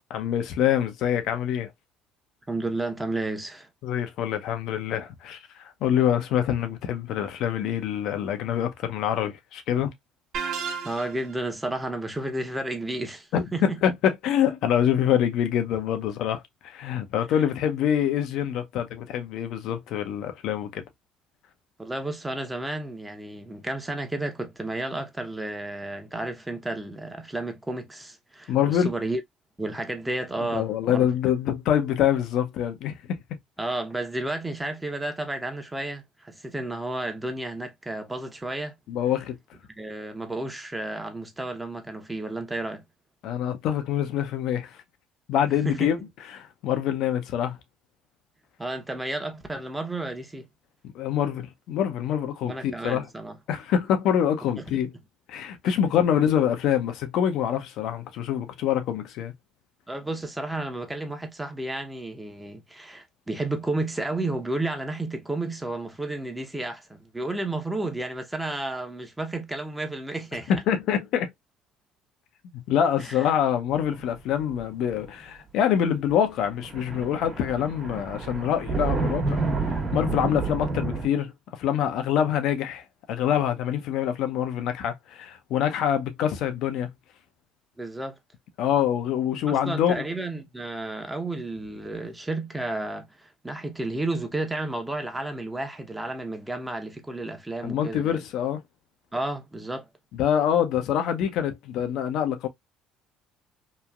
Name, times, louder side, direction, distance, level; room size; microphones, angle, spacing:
voice 1, 0.1-1.7 3.8-9.9 13.3-20.8 28.5-28.9 30.5-33.4 38.9-39.4 43.2-44.8 45.3-46.0 46.3-47.6 50.9-53.1 53.5-54.9 55.3-59.3 70.5-71.3 72.5-79.4 79.9-86.9 88.6-90.1 97.6-98.6 100.2-102.5, left 9 dB, 70° left, 0.6 m, -25 dB
voice 2, 2.5-3.7 10.8-13.8 21.8-29.2 29.6-31.1 33.6-38.7 39.8-42.8 45.6-45.9 48.6-50.5 52.4-53.4 54.6-54.7 55.6-55.7 59.9-70.6 73.0-73.2 87.8-88.2 89.5-98.2 99.1-99.9, right 2 dB, 10° right, 0.9 m, -32 dB
sound 1, 10.3-11.4, right 6 dB, 70° right, 0.8 m, -32 dB
sound 2, 73.7-74.3 74.6-75.0 75.9-76.1 76.4-81.1, right 3 dB, 35° right, 1.3 m, -29 dB
3.0 x 2.4 x 2.3 m
supercardioid pair, 70°, 0 cm